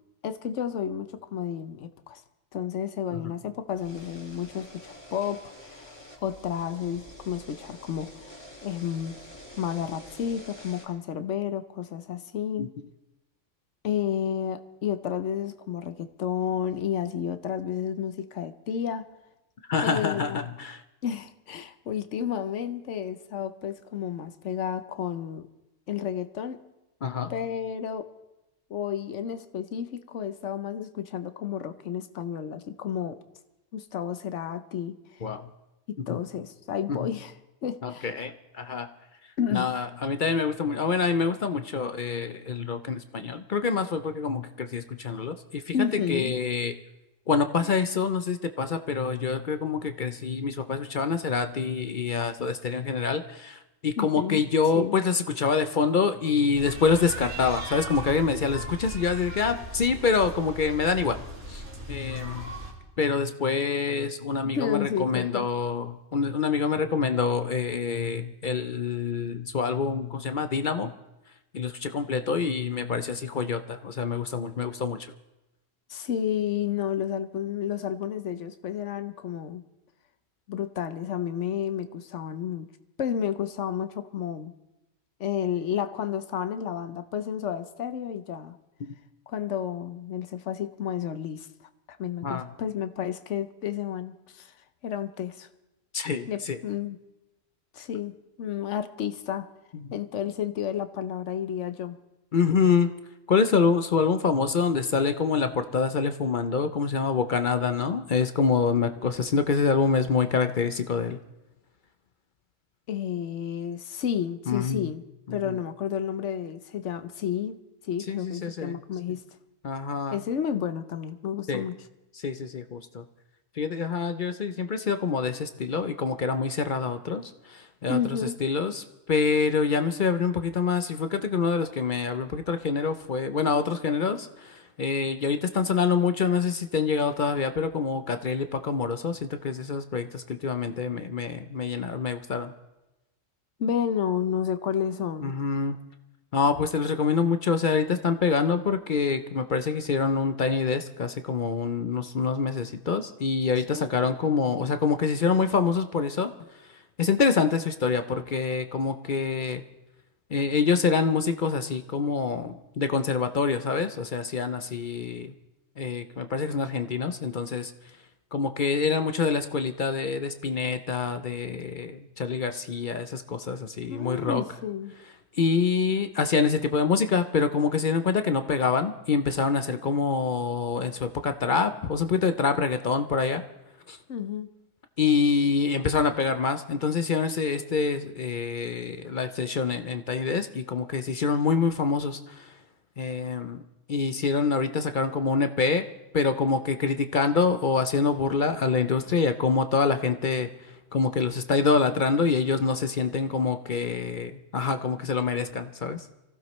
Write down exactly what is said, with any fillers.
Es que yo soy mucho como de épocas. Entonces, eh, hay Ujú. unas épocas donde me doy mucho a escuchar pop, otras es como escuchar como em, más de rapcito, como cancerbero, cosas así. Eh, y otras veces como reggaetón y así otras veces música de tía. Em, Últimamente he estado pues como más pegada con el reggaetón, Ajá. pero hoy en específico he estado más escuchando como rock en español, así como Gustavo Cerati Wow. y todos esos. Ahí voy. Ok, ajá. No, a mí también me gusta mucho. Ah, bueno, a mí me gusta mucho eh, el rock en español. Creo que más fue porque como que crecí escuchándolos. Y fíjate Ujú. que cuando pasa eso, no sé si te pasa, pero yo creo como que crecí, mis papás escuchaban a Cerati y a Soda Stereo en general. Y como que Ujú, yo pues sí. los escuchaba de fondo y después los descartaba, ¿sabes? Como que alguien me decía, ¿los escuchas? Y yo así de que, ah, sí, pero como que me dan igual. Eh, pero después un amigo me Sí, total. recomendó, un, un amigo me recomendó eh, el, su álbum, ¿cómo se llama? Dynamo. Y lo escuché completo y me pareció así joyota. O sea, me gusta mucho, me gustó mucho. Sí, no, los álbumes, los álbumes de ellos pues eran como brutales, a mí me, me gustaban mucho, pues me gustaba mucho como el- la, cuando estaban en la banda pues en Soda Stereo y ya cuando él se fue así como de solista, también me gusta, Ah, pues me parece que ese man era un teso, sí, Le- sí. mm, sí, un artista en todo el sentido de la palabra diría yo. Ujú. ¿Cuál es su, álbum su álbum famoso donde sale como en la portada sale fumando? ¿Cómo se llama? Bocanada, ¿no? Es como, me, o sea, siento que ese álbum es muy característico de él. Eh, sí, sí, Mm, sí, pero no me ujú. acuerdo el nombre de él. Se llama, sí, sí, Sí, creo sí, que sí, se llama sí, como sí. dijiste. Ese es Ajá. muy bueno también, me gusta mucho. Sí, sí, sí, sí, justo. Fíjate, ajá, yo soy- siempre he sido como de ese estilo y como que era muy cerrado a otros, a otros Ujú, estilos, pero ya me estoy abriendo un poquito más y fíjate que uno de los que me abrió un poquito al género fue, bueno, a otros géneros, eh, y ahorita están sonando mucho, no sé si te han llegado todavía, pero como Catriel y Paco Moroso, siento que es de esos proyectos que últimamente me, me, me llenaron, me gustaron. ve, no, no sé cuáles son. Ujú. No, pues te los recomiendo mucho. O sea, ahorita están pegando porque me parece que hicieron un Tiny Desk hace como un- unos, unos mesecitos y ahorita Sí. sacaron como, o sea, como que se hicieron muy famosos por eso. Es interesante su historia porque como que eh, ellos eran músicos así como de conservatorio, ¿sabes? O sea, hacían así, eh, que me parece que son argentinos, entonces como que eran mucho de la escuelita de, de Spinetta, de Charly García, esas cosas así, muy Ah, rock. sí. Y hacían ese tipo de música, pero como que se dieron cuenta que no pegaban y empezaron a hacer como en su época trap, o sea, un poquito de trap, reggaetón por allá Ujú, y empezaron a pegar más. Entonces hicieron este, este eh, live session en, en Tiny Desk y como que se hicieron muy, muy famosos. Eh, y hicieron, ahorita sacaron como un E P, pero como que criticando o haciendo burla a la industria y a cómo toda la gente como que los está idolatrando y ellos no se sienten como que, ajá, como que se lo merezcan, ¿sabes?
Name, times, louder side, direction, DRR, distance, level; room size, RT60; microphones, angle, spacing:
voice 1, 0.2-2.2 2.5-5.9 6.2-8.4 8.6-9.2 9.6-12.7 13.8-19.0 19.8-20.4 21.0-25.5 25.9-26.6 27.3-28.1 28.7-33.2 33.7-34.9 36.1-37.3 37.6-38.1 39.4-39.7 45.7-46.3 54.0-54.4 54.7-55.0 64.5-65.5 75.9-79.6 80.5-82.7 83.0-84.5 85.2-88.5 89.3-91.5 92.0-94.5 94.8-95.5 96.3-97.0 97.7-99.5 99.9-101.9 112.9-115.0 115.3-117.6 117.9-119.2 120.1-121.7 127.9-128.4 143.6-145.3 153.7-153.9 173.8-174.9 184.1-184.5, left 9 dB, 70° left, 11 dB, 1.1 m, -31 dB
sound 1, 3.7-10.9, equal, 20° left, 2.1 m, -47 dB
voice 2, 19.7-20.8 27.0-27.3 35.2-35.5 36.0-36.2 36.9-37.1 37.8-38.9 39.5-45.7 46.1-46.8 47.3-62.5 63.0-70.9 71.5-75.1 88.8-88.9 92.2-92.5 95.9-96.6 99.7-99.9 102.3-102.9 103.3-111.2 114.5-114.9 115.3-115.6 118.1-118.8 119.1-119.2 119.6-120.2 121.5-121.6 122.2-123.1 123.6-142.5 145.2-145.8 146.3-159.6 160.3-165.3 165.8-167.7 168.3-174.4 175.3-183.4 183.9-184.0 185.0-192.6 193.0-193.6 193.9-195.9 196.1-206.1, left 5 dB, 50° left, 9 dB, 0.6 m, -26 dB
Kuba in a cat fight outside in the rain and thunder, 56.5-62.7, right 1 dB, 50° right, 2.6 m, -38 dB
24.5 x 15.0 x 3.1 m, 0.98 s
omnidirectional pair, 1.3 m